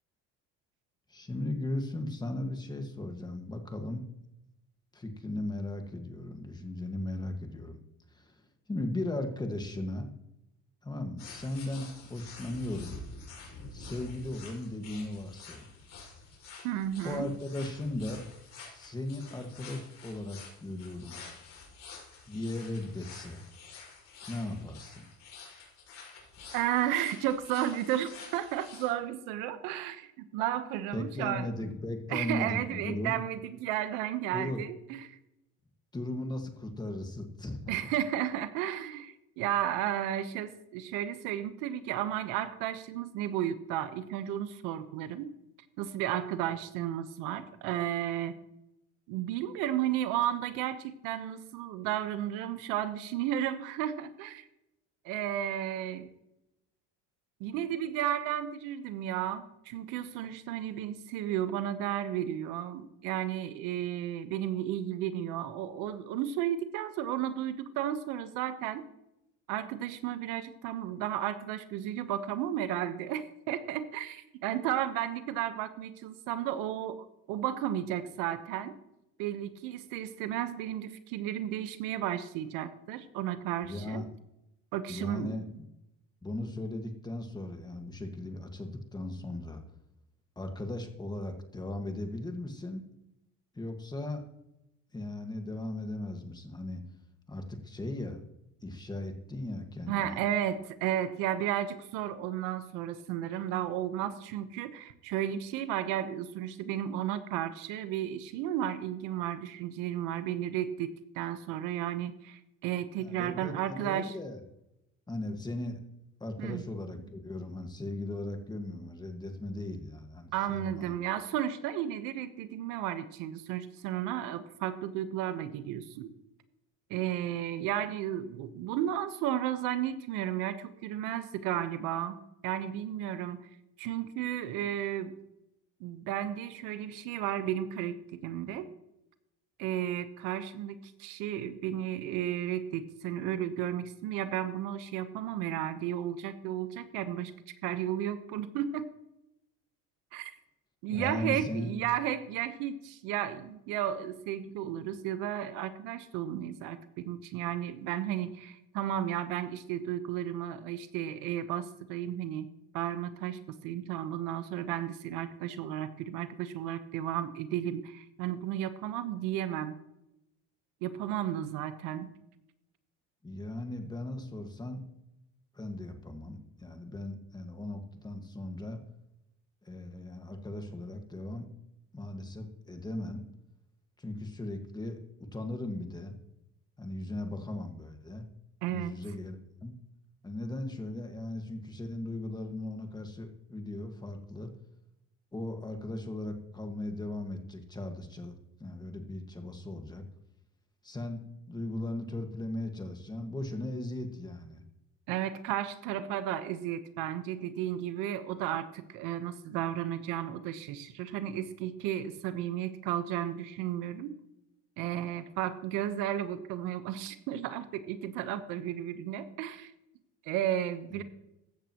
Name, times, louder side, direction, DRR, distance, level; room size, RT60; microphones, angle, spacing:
voice 1, 1.1-4.0 4.9-7.8 8.1-8.4 8.7-10.1 10.8-13.0 13.7-15.7 17.0-18.2 18.5-21.2 22.3-23.5 24.3-25.0 30.9-33.2 34.3-34.6 35.9-37.9 83.6-84.1 84.9-85.5 86.2-89.6 90.4-92.9 93.5-94.2 94.9-96.8 97.3-98.2 98.6-100.2 113.0-114.4 115.1-115.8 116.2-121.0 150.9-151.8 173.2-174.8 175.6-178.8 179.6-181.5 181.9-183.2 184.0-185.0 185.3-186.2 186.8-188.3 188.7-189.4 189.6-189.7 190.2-194.5 195.3-200.0 200.8-204.6 220.9-221.0, left 1 dB, 15° left, 5 dB, 1.7 m, -37 dB
sound 1, 11.2-28.9, left 4 dB, 50° left, 5.4 m, -49 dB
voice 2, 16.6-17.3 26.5-31.5 32.1-35.2 37.7-45.3 45.8-48.4 49.1-54.5 55.0-56.1 57.4-68.8 69.5-78.7 79.2-84.0 84.7-85.3 99.9-114.1 116.4-116.6 120.3-126.1 126.9-132.2 132.4-133.5 133.8-135.1 135.8-138.7 139.6-147.3 147.6-148.9 150.1-150.3 150.8-162.5 162.7-169.8 170.8-172.1 188.6-188.9 205.1-214.2 214.8-219.7 220.3-221.0, right 11 dB, 80° right, 11 dB, 1.2 m, -33 dB
15.5 x 11.5 x 3.1 m, 0.85 s
cardioid pair, 125°, 32 cm